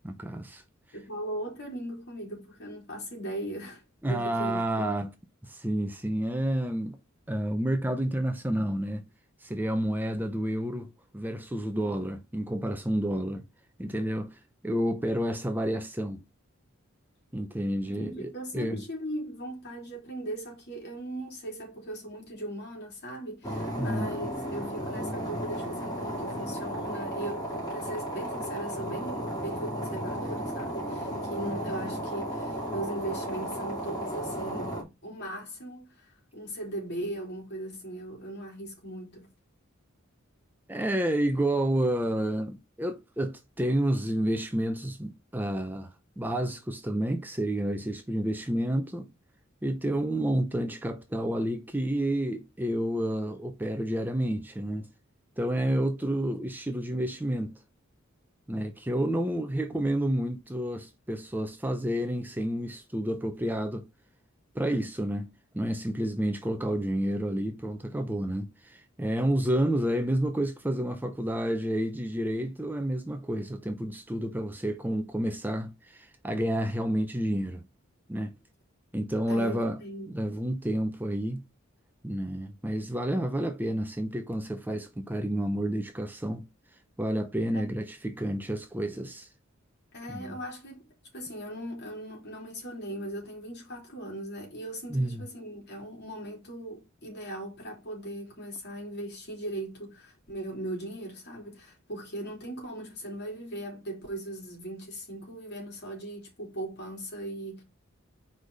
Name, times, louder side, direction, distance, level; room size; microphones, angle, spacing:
voice 1, 0.0-0.6 4.0-5.1 5.4-7.0 7.3-9.0 9.4-13.5 13.8-14.4 14.6-16.2 17.3-18.8 23.8-24.1 40.7-49.1 49.6-54.9 55.4-57.5 58.5-63.8 64.5-77.6 78.1-78.3 78.9-79.8 80.1-81.4 82.0-86.4 87.0-89.3 90.1-90.4 94.9-95.2, right 1 dB, 10° right, 0.6 m, -30 dB
voice 2, 0.9-4.9 17.9-39.3 79.3-80.2 87.5-87.7 89.9-90.8 91.1-107.6, right 1 dB, 55° left, 3.0 m, -39 dB
sound 1, 23.4-34.8, equal, 20° left, 2.5 m, -34 dB
4.9 x 4.1 x 5.3 m
head